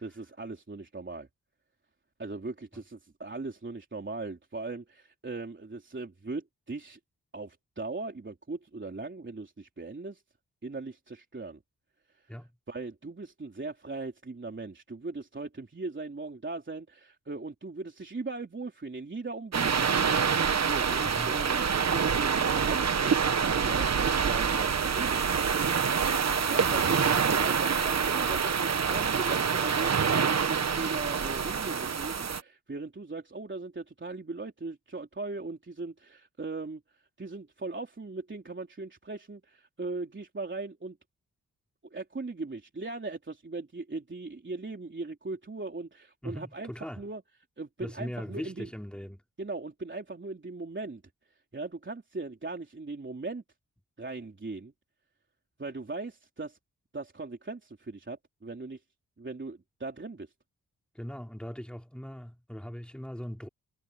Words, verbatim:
Das ist alles nur nicht normal. Also wirklich, das ist alles nur nicht normal. Vor allem, ähm, das äh, wird dich auf Dauer, über kurz oder lang, wenn du es nicht beendest, innerlich zerstören. Ja. Weil du bist ein sehr freiheitsliebender Mensch. Du würdest heute hier sein, morgen da sein äh, und du würdest dich überall wohlfühlen, in jeder Umgebung. Während du sagst, oh, da sind ja total liebe Leute, toll, und die sind, ähm, die sind voll offen, mit denen kann man schön sprechen, äh, gehe ich mal rein und erkundige mich, lerne etwas über die, die, ihr Leben, ihre Kultur und, und mhm, habe einfach total. nur... Äh, bin das ist mir nur wichtig dem, im Leben. Genau, und bin einfach nur in dem Moment. Ja, du kannst ja gar nicht in den Moment reingehen, weil du weißt, dass das Konsequenzen für dich hat, wenn du nicht, wenn du da drin bist. Genau, und da hatte ich auch immer, oder habe ich immer so einen Druck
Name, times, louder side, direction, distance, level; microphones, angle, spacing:
voice 1, 0.0-1.3 2.2-7.0 7.3-10.2 10.6-11.6 12.1-12.3 12.7-19.9 20.3-25.4 26.5-36.8 37.2-41.0 41.8-47.2 47.6-48.7 49.4-51.0 51.5-53.4 54.0-54.7 55.6-56.6 56.9-58.8 59.2-60.3, right 3 dB, 35° right, 3.7 m, -39 dB
sound 1, 19.5-32.4, right 6 dB, 50° right, 1.1 m, -26 dB
voice 2, 46.2-47.0 47.8-49.2 60.9-63.5, equal, 5° left, 3.0 m, -40 dB
wide cardioid pair, 95°, 35 cm